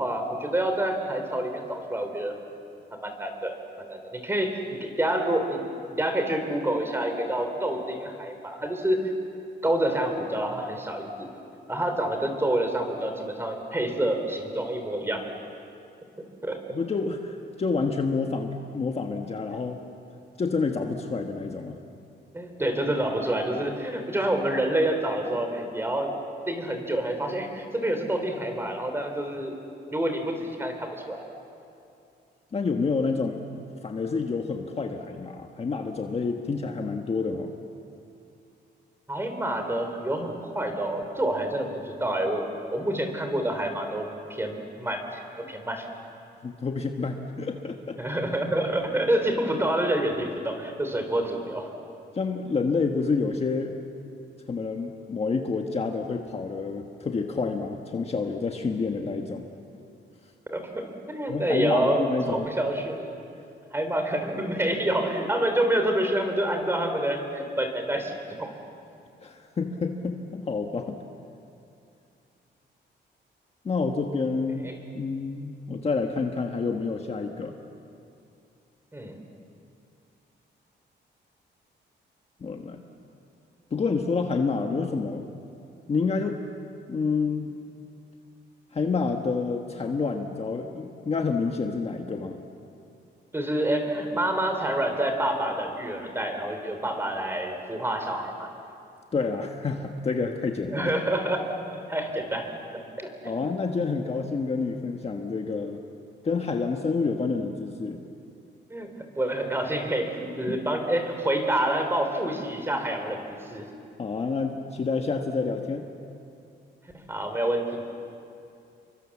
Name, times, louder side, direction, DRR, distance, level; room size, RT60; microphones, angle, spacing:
voice 1, 0.0-2.3 3.0-5.6 5.9-9.1 9.6-11.3 11.7-15.2 16.4-16.6 22.3-26.1 26.5-29.6 29.9-31.2 39.1-45.2 45.5-45.9 48.0-51.7 60.5-63.2 63.7-68.1 68.4-68.5 74.6-74.7 78.9-79.2 93.3-98.5 100.7-101.6 101.9-102.5 103.0-103.1 108.7-108.9 109.2-113.7 116.9-117.8, right 1 dB, 10° right, 5 dB, 3.6 m, -27 dB
voice 2, 16.7-19.8 20.4-21.8 32.5-33.4 33.8-37.5 45.4-45.5 46.4-48.0 52.1-53.7 54.5-59.5 61.3-62.5 69.2-71.0 73.6-74.7 74.9-77.6 82.4-82.8 83.7-85.2 85.9-86.4 86.9-87.5 88.7-92.4 99.1-100.9 103.2-105.8 106.2-108.0 110.5-110.6 114.0-115.9, left 4 dB, 35° left, 3 dB, 1.5 m, -28 dB
30.0 x 24.0 x 7.3 m, 2.5 s
cardioid pair, 140°, 19 cm